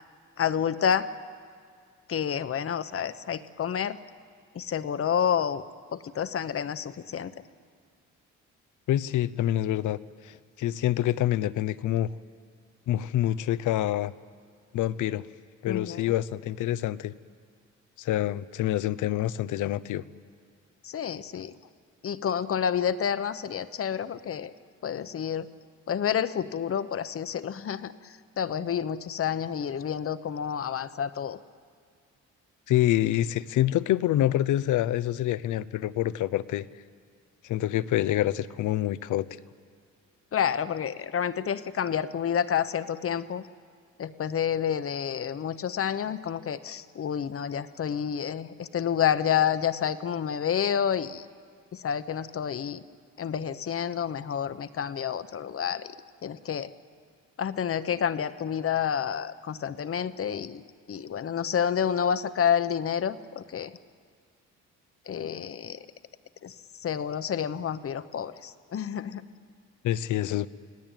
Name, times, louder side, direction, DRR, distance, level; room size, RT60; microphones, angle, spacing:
voice 1, 0.4-1.1 2.1-4.0 4.5-5.6 5.9-7.3 15.7-16.0 20.8-21.5 22.0-24.5 24.8-25.5 25.9-27.9 28.4-31.4 40.3-43.4 44.0-51.3 51.8-52.8 53.2-55.9 56.2-56.7 57.4-63.7 65.1-65.8 66.4-66.5 66.8-69.2, left 8 dB, 45° left, 12 dB, 1.1 m, -29 dB
voice 2, 8.9-10.0 10.2-12.1 12.9-14.1 14.7-15.3 15.6-17.1 18.0-20.0 32.7-36.6 37.4-39.3 69.8-70.5, left 13 dB, 80° left, 17 dB, 0.8 m, -26 dB
29.0 x 18.0 x 9.1 m, 2.1 s
cardioid pair, 90°, 30 cm